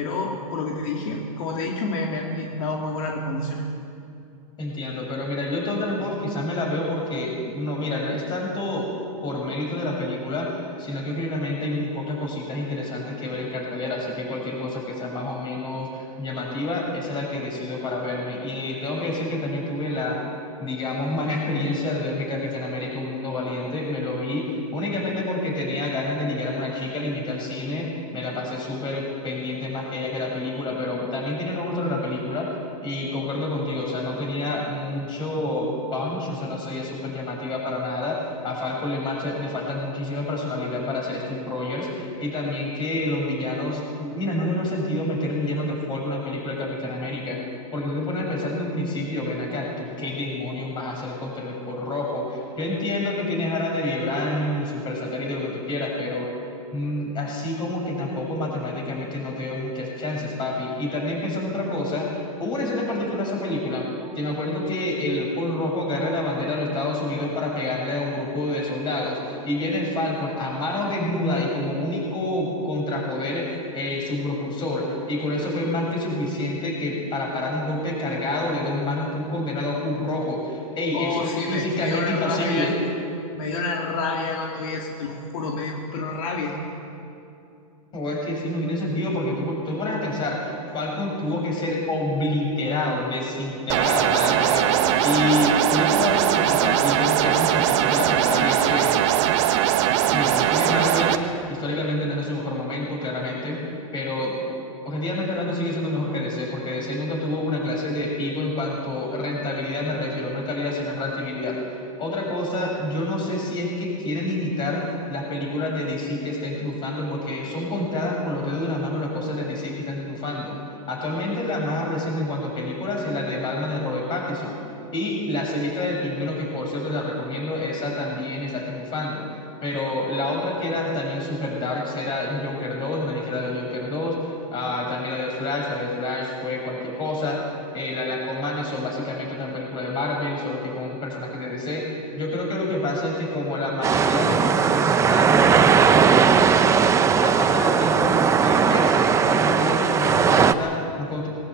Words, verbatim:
Pero por lo que te dije, como te he dicho, me, me han di- dado muy buenas recomendaciones. Entiendo, pero mira, yo Thunderbolts quizás me la veo porque, no, mira, no es tanto por mérito de la película, sino que genuinamente hay muy pocas cositas interesantes que ver en cartelera, así que cualquier cosa que sea más o menos llamativa, esa es la que decido para verme. Y tengo que decir que también tuve la, digamos, mala experiencia de verme Capitán América Un Mundo Valiente, me lo vi únicamente porque tenía ganas de ligarme a una chica, la invité al cine, me la pasé súper pendiente más que ella que la película, pero también tiene unos gustos de la película. Y concuerdo contigo, o sea, no tenía mucho punch, o sea, no sería súper llamativa para nada. A Falcon le, marcha- le falta muchísima personalidad para ser Steve Rogers. Y también que los villanos, mira, no le veo sentido meter villanos de Hulk en una película de Capitán América, porque tú te pones a pensar desde un principio, ven acá, tú qué demonios vas a hacer contra el Hulk rojo. Yo entiendo que tienes alas de vibranium, de super satélite, lo que tú quieras, pero mm, así como que tampoco matemáticamente no te veo muchas chances, papi. Y también pensando otra cosa. Hubo una escena en particular de esa película que me acuerdo que el Hulk rojo agarra la bandera de los Estados Unidos para pegarle a un grupo de soldados y viene Falcon a mano desnuda y como único contrapoder eh, su propulsor y con eso fue más que suficiente que para parar un golpe cargado de dos manos de un condenado Hulk rojo. Ey, eso Oh, es sí, me, me dio físicamente una rabia. imposible. Me dio una rabia cuando vi eso, te lo juro, me dio pero rabia. O es que sí, no tiene sentido porque tú, tú te pones a pensar, Falcon tuvo que ser obliterado, desintegrado por eso. Y no solamente eso, sino que es un personaje que históricamente, mira, yo sé que Marvel históricamente no es su mejor momento, claramente, pero objetivamente hablando sigue siendo mejor que D C, porque D C nunca tuvo una clase de pico en cuanto a rentabilidad, me refiero, no en calidad, sino en rentabilidad. Otra cosa, yo no sé si es que quieren imitar las películas de D C que estén triunfando, porque son contadas con los dedos de una mano las cosas de D C que están triunfando. Actualmente la más reciente en cuanto a películas es la de Batman de Robert Pattinson. Y la serie esta del Pingüino, que por cierto te la recomiendo, esa también está triunfando. Pero la otra que era también super darks era Joker dos, me dije la de Joker dos, ah, también la de Flash, la de Flash fue cualquier cosa. Eh, la de Aquaman, eso es básicamente otra película de Marvel, solo que con personajes de D C. Yo creo que lo que pasa es que como la mayoría de las películas se están realizando, ya pasó el tiempo en el que el cine no tiene un contenido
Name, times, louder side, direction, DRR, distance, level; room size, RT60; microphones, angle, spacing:
voice 1, 0.0-3.6 80.9-82.7 83.3-86.5, left 3 dB, 65° left, 0 dB, 2.7 m, -28 dB
voice 2, 4.6-8.9 9.2-20.2 20.6-32.5 32.8-47.4 47.7-56.3 56.7-63.9 64.2-82.8 87.9-99.2 100.1-101.2 101.5-103.6 103.9-104.4 104.9-111.6 112.0-120.6 120.9-124.6 124.9-129.3 129.6-146.9 147.2-151.3, left 2 dB, 25° left, -1 dB, 7.2 m, -28 dB
sound 1, 93.7-101.2, right 11 dB, 50° right, 1.4 m, -20 dB
sound 2, 143.8-150.5, right 7 dB, 15° right, 0.7 m, -18 dB
21.0 x 18.0 x 8.3 m, 2.7 s
hypercardioid pair, 135°, 19 cm